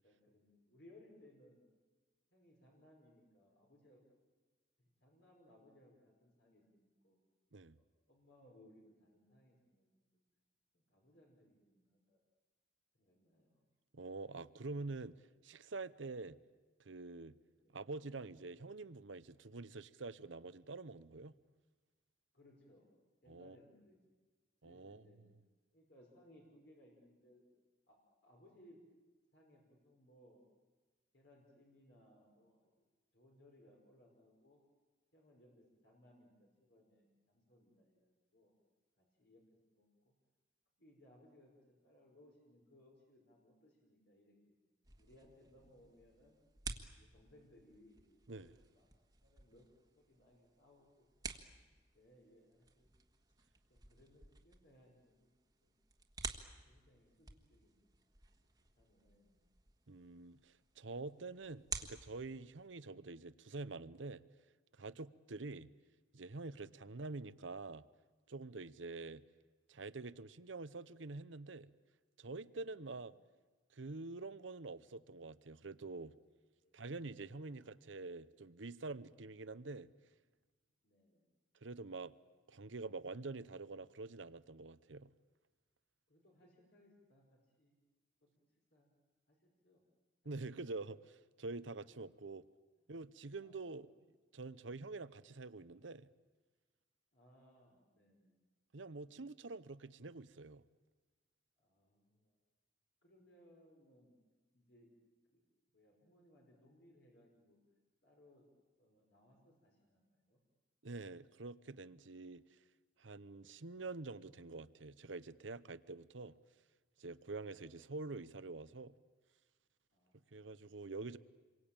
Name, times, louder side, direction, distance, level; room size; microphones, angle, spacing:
voice 1, 0.0-1.6 2.3-4.0 4.8-7.2 8.1-10.0 10.7-12.2 12.9-13.6 17.5-17.8 22.3-22.9 23.2-24.0 24.6-25.3 25.7-27.4 27.9-28.0 28.2-28.8 29.3-30.4 31.1-32.9 33.1-34.6 35.1-38.5 39.0-40.1 40.8-41.5 41.8-44.5 45.0-46.4 46.9-48.0 48.3-48.9 49.2-49.7 50.0-51.3 51.9-52.9 53.7-55.3 55.6-55.7 56.4-57.8 58.8-59.4 66.9-67.0 72.6-73.0 76.6-76.8 77.5-77.6 80.8-81.3 86.1-87.7 88.2-88.5 88.7-88.9 89.3-89.8 90.2-90.7 93.4-93.8 97.1-98.3 101.6-102.4 103.0-104.2 104.5-104.9 105.3-105.4 105.7-107.6 108.0-108.5 108.8-110.0 110.3-110.4 119.9-120.5, left 1 dB, 65° left, 5.5 m, -66 dB
voice 2, 13.9-15.1 15.4-16.4 16.8-17.3 17.7-21.3 23.3-23.6 24.6-25.0 48.3-48.5 59.9-64.2 64.8-65.7 66.1-67.8 68.3-69.2 69.7-71.7 72.2-73.1 73.7-76.1 76.7-79.9 81.6-82.1 82.5-85.1 90.2-92.5 92.9-93.9 94.3-96.1 98.7-100.6 110.8-112.4 113.0-116.3 117.0-118.9 120.3-121.2, right 3 dB, 85° right, 0.9 m, -46 dB
sound 1, 44.8-62.7, right 4 dB, 20° right, 1.6 m, -52 dB
28.0 x 23.5 x 8.9 m
head